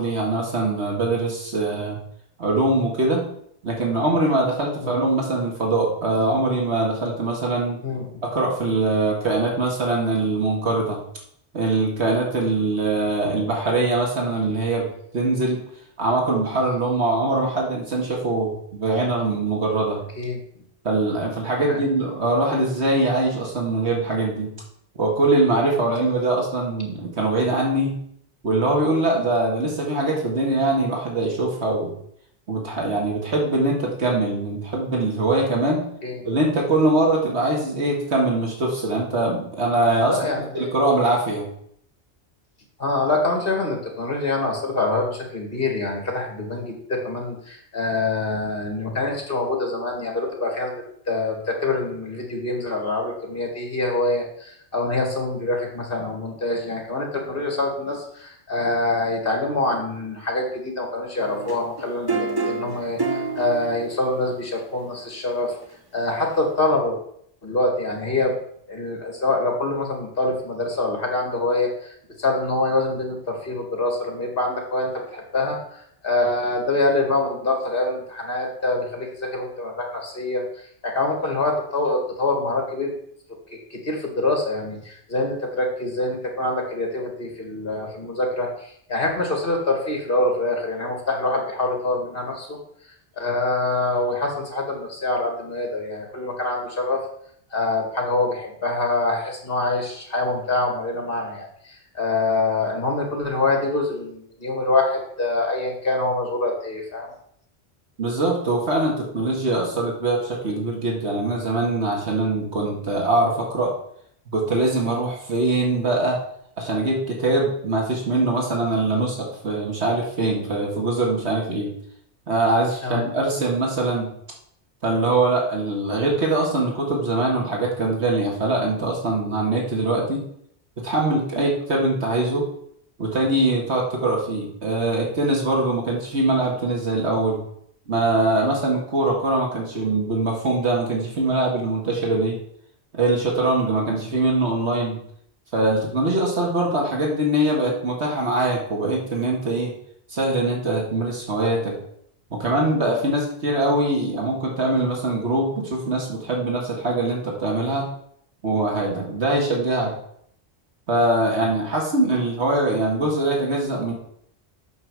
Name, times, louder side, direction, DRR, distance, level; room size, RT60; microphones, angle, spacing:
voice 1, 0.0-2.0 2.4-3.2 3.6-7.8 8.2-11.0 11.5-14.9 15.1-15.6 16.0-20.0 20.8-24.5 25.0-28.0 28.4-31.9 32.5-35.8 36.2-40.2 40.5-41.5 108.0-113.7 114.3-116.2 116.6-121.7 122.3-124.1 124.8-130.3 130.8-132.5 133.0-137.4 137.9-142.4 142.9-145.0 145.5-149.8 150.1-151.8 152.3-157.9 158.4-159.9 160.9-163.9, right 2 dB, 75° right, -1 dB, 2.1 m, -22 dB
voice 2, 40.0-40.7 42.8-65.5 65.9-67.0 67.4-68.3 68.7-71.9 72.2-80.4 80.8-82.9 83.5-92.6 93.2-97.0 97.5-107.1 118.9-119.1 122.8-123.0 159.8-159.9, left 2 dB, 55° left, 2 dB, 2.3 m, -25 dB
sound 1, 61.2-64.1 65.6-65.7, right 4 dB, 20° right, 1.0 m, -27 dB
8.3 x 6.7 x 4.8 m, 0.68 s
omnidirectional pair, 1.1 m